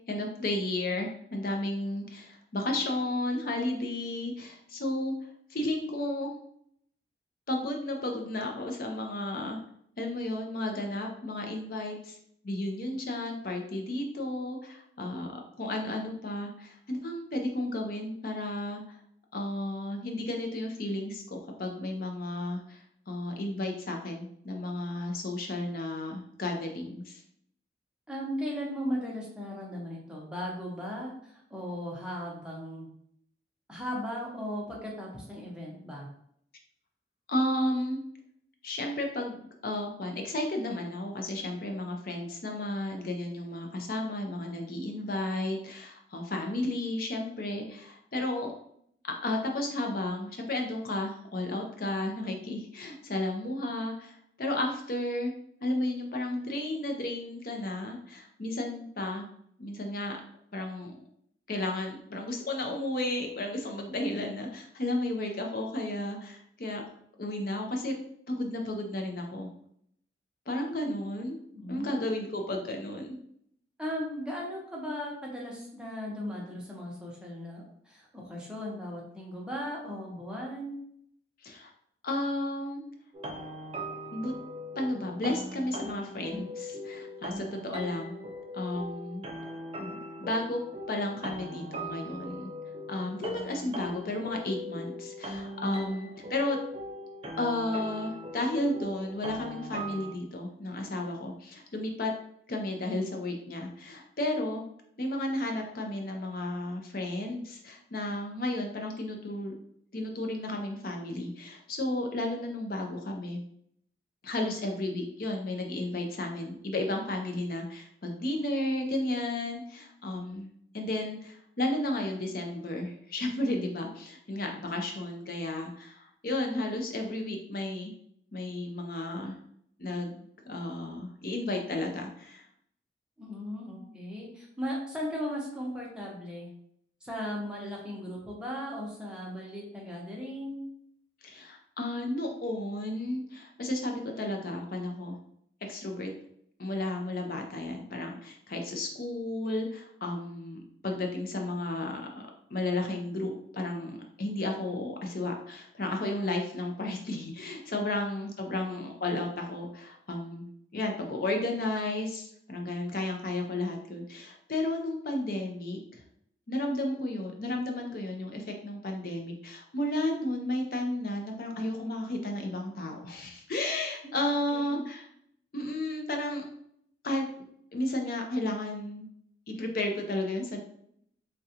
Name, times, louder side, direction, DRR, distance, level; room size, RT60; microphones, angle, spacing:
voice 1, 0.1-5.1 5.5-6.3 7.5-9.6 10.0-12.2 12.4-18.8 19.3-27.2 37.3-38.0 38.6-48.5 49.0-55.3 55.6-59.3 59.6-60.2 60.5-60.9 61.5-66.8 67.2-68.0 68.3-69.5 70.5-71.4 71.7-73.2 81.4-81.7 82.0-82.8 84.1-84.3 84.8-88.2 88.5-89.2 89.8-89.9 90.2-90.6 90.9-92.5 92.9-96.6 97.4-102.1 102.5-104.6 105.0-109.5 109.9-113.4 114.2-127.9 128.3-129.4 129.8-130.1 130.4-132.4 141.2-145.2 145.6-146.1 146.6-152.2 152.5-166.0 166.5-175.1 175.5-176.4 177.0-177.3 177.7-179.1 179.5-180.6, left 1 dB, 50° left, 2 dB, 0.6 m, -33 dB
voice 2, 28.1-32.9 33.7-36.1 71.5-71.9 73.8-80.8 133.2-136.5 137.0-140.6 157.7-157.8 174.0-174.1 174.5-174.8, equal, 5° right, -4 dB, 0.7 m, -37 dB
sound 1, 83.1-100.1, equal, 30° right, 0.3 m, -40 dB
3.6 x 2.3 x 2.8 m, 0.68 s
head